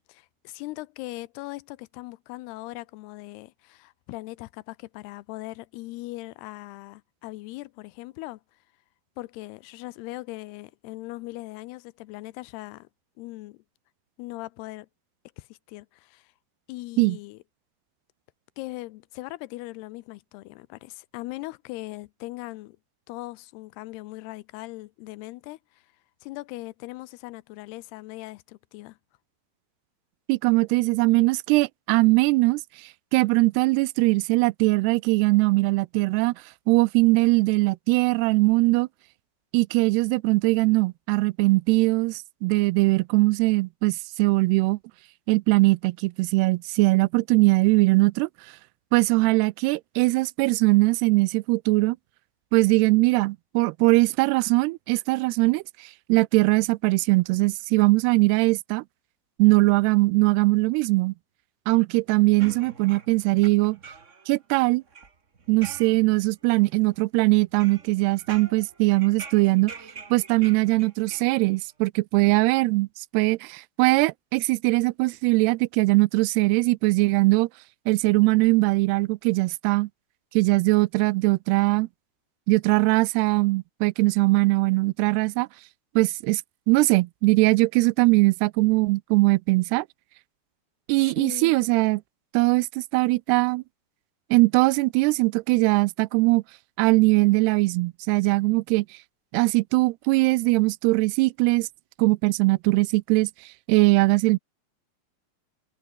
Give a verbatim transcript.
Siento que todo esto que están buscando ahora como de planetas capaz que para poder ir a, a vivir, por ejemplo, porque yo ya veo que en unos miles de años este planeta ya mm, no va a poder existir. Sí. Y que se va a repetir la misma historia, me parece. A menos que tengan todos un cambio muy radical de mente, siento que tenemos esa naturaleza media destructiva. Y como tú dices, a menos que, a menos que de pronto al destruirse la Tierra y que digan, no, mira, la Tierra, hubo fin del, de la Tierra, el mundo, y que ellos de pronto digan, no, arrepentidos de, de ver cómo se, pues, se volvió el planeta, que pues si hay, si hay la oportunidad de vivir en otro, pues ojalá que esas personas en ese futuro pues digan, mira, por, por esta razón, estas razones, la Tierra desapareció. Entonces, si vamos a venir a esta, no lo hagamos, no hagamos lo mismo. Aunque también eso me pone a pensar y digo, ¿qué tal? No sé, no esos plane en otro planeta, o que ya están, pues, digamos, estudiando, pues también hayan otros seres, porque puede haber, puede, puede existir esa posibilidad de que hayan otros seres y pues llegando el ser humano a invadir algo que ya está, que ya es de otra, de otra, de otra raza, puede que no sea humana, bueno, otra raza, pues es, no sé, diría yo que eso también está como, como de pensar. Y, y sí, o Sí, sea, todo esto está ahorita en todo sentido siento que ya está como al nivel del abismo, o sea, ya como que así tú cuides, digamos, tú recicles, como persona tú recicles, eh, hagas el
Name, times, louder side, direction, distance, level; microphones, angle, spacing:
voice 1, 0.1-8.4 9.2-12.9 13.2-13.6 14.2-14.9 15.4-16.3 16.7-17.4 18.6-22.8 23.1-25.8 26.2-29.0 91.0-91.6, left 20 dB, 85° left, 2.7 m, -39 dB
voice 2, 30.3-32.6 33.1-36.3 36.7-38.9 39.5-44.8 45.3-48.3 48.9-52.0 52.5-58.8 59.4-61.1 61.7-63.8 64.3-64.8 65.5-69.7 70.1-72.9 73.1-77.5 77.9-79.9 80.4-81.9 82.5-85.5 86.0-86.4 86.7-89.9 90.9-92.0 92.3-93.6 94.3-96.4 96.8-98.9 99.3-101.7 102.0-103.3 103.7-104.4, right 23 dB, 90° right, 2.6 m, -21 dB
sound 1, 62.4-64.3 64.7-66.3 66.6-67.2 67.6-71.6, right 5 dB, 55° right, 0.8 m, -45 dB
omnidirectional pair, 4.6 m